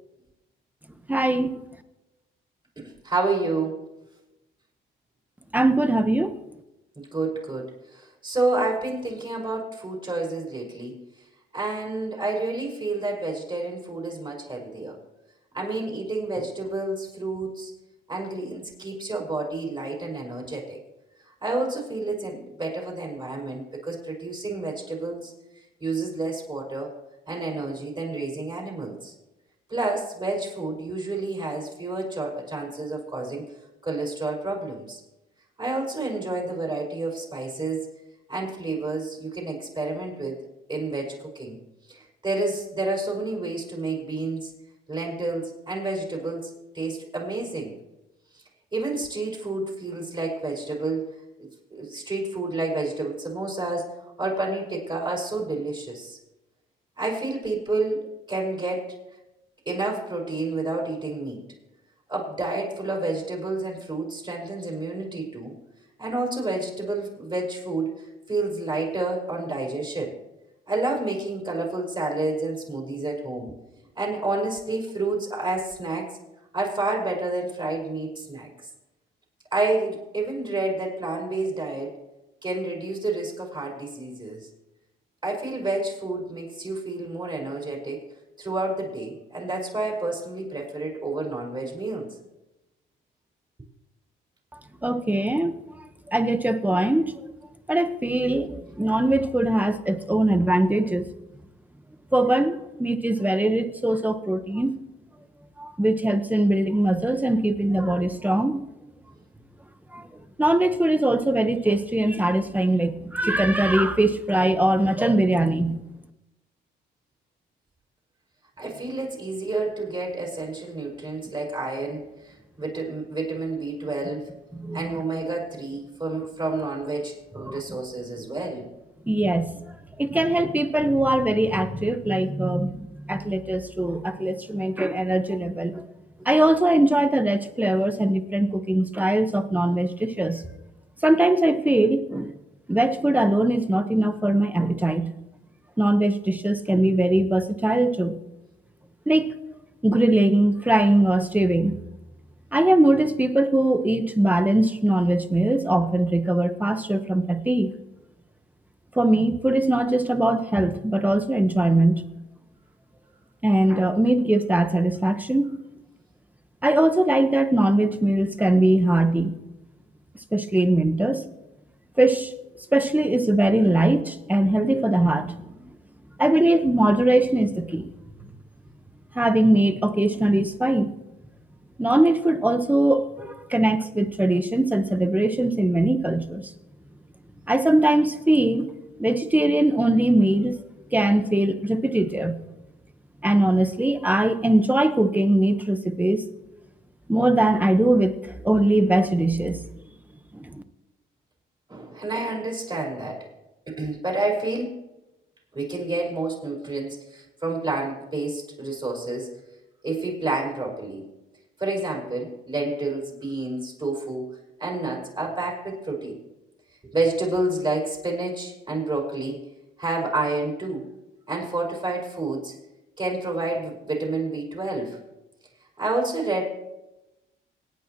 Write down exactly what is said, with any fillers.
Hi, How are you? I'm good. Have you? Good, good. So, I've been thinking about food choices lately, and I really feel that vegetarian food is much healthier. I mean, eating vegetables, fruits, and greens keeps your body light and energetic. I also feel it's en- better for the environment because producing vegetables uses less water and energy than raising animals. Plus, veg food usually has fewer cho- chances of causing cholesterol problems. I also enjoy the variety of spices and flavors you can experiment with in veg cooking. There is there are so many ways to make beans, lentils, and vegetables taste amazing. Even street food feels like vegetable street food like vegetable samosas or paneer tikka are so delicious. I feel people can get enough protein without eating meat. A diet full of vegetables and fruits strengthens immunity too, and also vegetable veg food feels lighter on digestion. I love making colorful salads and smoothies at home, and honestly, fruits as snacks are far better than fried meat snacks. I even read that plant-based diet can reduce the risk of heart diseases. I feel veg food makes you feel more energetic throughout the day, and that's why I personally prefer it over non veg meals. Okay, I get your point, but I feel non-veg food has its own advantages. For one, meat is very rich source of protein, which helps in building muscles and keeping the body strong. Non-veg food is also very tasty and satisfying, like chicken curry, fish fry, or mutton biryani. I feel it's easier to get essential nutrients like iron, vit- vitamin B twelve, and omega three from, from non veg resources as well. Yes, it can help people who are very active, like um, athletes to athletes to maintain energy level. I also enjoy the rich flavors and different cooking styles of non-veg dishes. Sometimes I feel veg food alone is not enough for my appetite. Non-veg dishes can be very versatile too, like grilling, frying, or stewing. I have noticed people who eat balanced non-veg meals often recover faster from fatigue. For me, food is not just about health but also enjoyment, and uh, meat gives that satisfaction. I also like that non veg meals can be hearty, especially in winters. Fish, especially, is very light and healthy for the heart. I believe moderation is the key. Having meat occasionally is fine. Non veg food also connects with traditions and celebrations in many cultures. I sometimes feel vegetarian only meals can feel repetitive. And honestly, I enjoy cooking meat recipes more than I do with only veg dishes. And I understand that. But I feel we can get most nutrients from plant based resources if we plan properly. For example, lentils, beans, tofu, and nuts are packed with protein. Vegetables like spinach and broccoli have iron too, and fortified foods can provide vitamin B twelve. I also read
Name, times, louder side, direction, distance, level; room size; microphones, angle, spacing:
voice 1, 1.1-1.5 5.5-6.3 94.8-95.6 96.1-97.1 97.7-101.1 102.1-104.7 105.6-108.6 109.9-110.0 110.4-115.8 124.5-124.9 127.5-127.6 129.1-129.5 130.0-135.8 136.2-140.4 141.0-142.3 142.7-145.1 145.8-148.2 149.1-149.3 149.8-151.8 152.5-157.7 159.0-162.0 163.4-165.6 166.6-169.3 170.3-171.3 172.0-172.3 172.7-175.3 176.2-177.8 179.1-180.9 181.8-186.4 187.5-188.7 189.0-190.6 190.9-192.4 193.2-196.2 197.1-198.1 198.4-199.6 200.3-200.4, right 1 dB, 10° right, 1.2 m, -21 dB
voice 2, 2.8-3.8 7.1-10.9 11.5-15.0 15.5-17.7 18.1-20.8 21.4-25.3 25.8-26.9 27.3-29.1 29.7-33.4 33.8-35.0 35.6-37.9 38.3-40.4 40.7-41.6 41.9-44.5 44.9-47.7 48.7-51.1 51.4-53.9 54.2-56.2 57.0-58.8 59.6-61.4 62.1-65.5 66.0-67.9 68.3-70.1 70.7-73.5 73.9-76.1 76.5-78.5 79.5-81.9 82.4-84.5 85.2-88.0 88.4-92.1 118.6-124.3 124.7-128.7 201.7-203.3 203.7-204.8 205.5-209.3 209.8-211.0 211.6-214.3 214.6-216.2 216.9-219.4 219.8-220.8 221.3-222.5 223.0-225.0 225.8-226.4, right 2 dB, 25° right, 5.0 m, -29 dB
26.5 x 9.3 x 3.0 m
cardioid pair, 90°, 20 cm